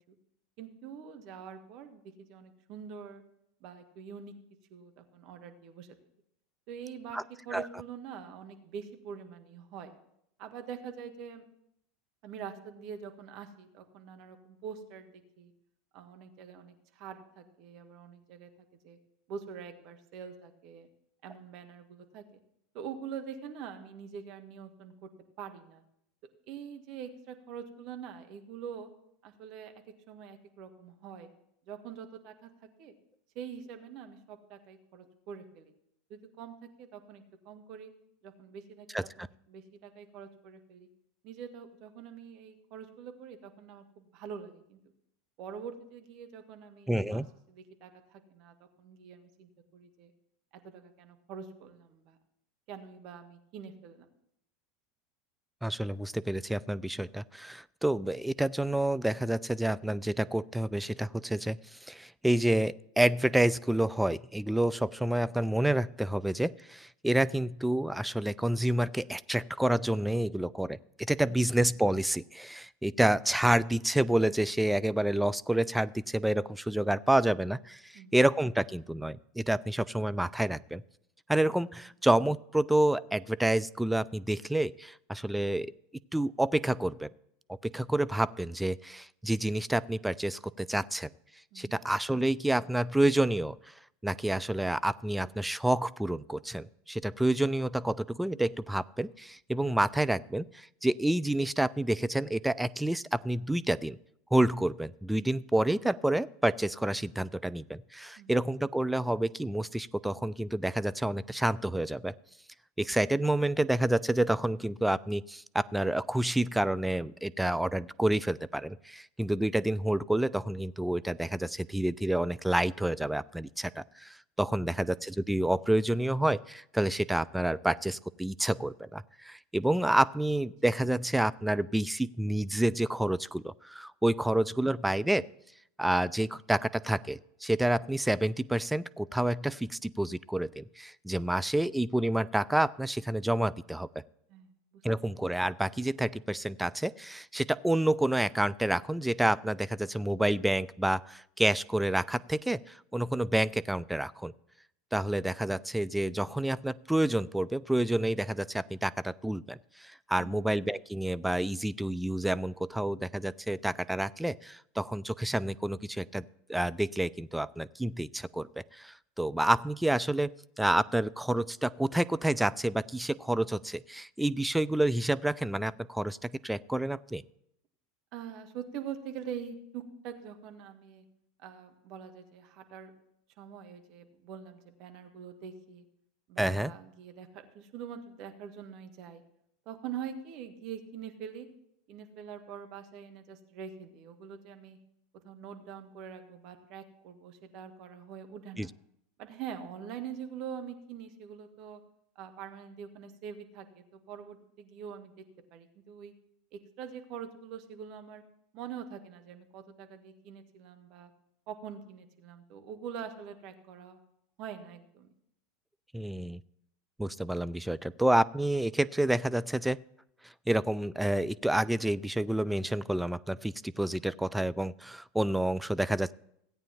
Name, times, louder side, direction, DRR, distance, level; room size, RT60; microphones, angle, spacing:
voice 1, 0.6-3.2 3.6-4.3 4.7-5.9 6.7-9.9 10.4-11.4 12.2-15.5 15.9-18.5 18.8-19.0 19.3-20.9 21.2-22.2 22.7-25.1 25.4-25.8 26.5-28.9 29.2-29.7 30.1-31.3 31.7-32.5 32.8-32.9 33.3-35.7 36.1-37.9 38.2-38.9 39.2-40.9 41.2-44.8 45.4-47.2 47.5-50.1 50.6-52.2 52.7-54.1 71.3-71.4 77.9-78.2 91.5-91.8 108.2-108.3 144.3-144.8 160.2-160.4 178.1-181.0 181.4-182.9 183.4-185.8 186.3-189.2 189.6-191.5 191.9-194.8 195.2-198.7 199.2-201.8 202.1-205.2 205.5-206.1 206.5-208.2 208.5-211.1 211.5-214.0 214.4-215.1, right 7 dB, 50° right, 6 dB, 1.3 m, -44 dB
voice 2, 46.9-47.3 55.6-61.6 61.9-70.8 71.1-80.8 81.3-85.7 86.1-87.1 87.5-91.1 91.6-93.7 94.0-104.0 104.3-112.1 112.8-135.3 135.8-143.9 144.8-154.3 154.9-166.2 166.5-177.2 186.4-186.7 198.6-198.7 215.9-216.4 217.0-219.8 220.5-226.1, right 1 dB, 5° right, 16 dB, 0.3 m, -29 dB
16.5 x 8.9 x 2.9 m, 0.74 s
figure-of-eight pair, 80°, 0 cm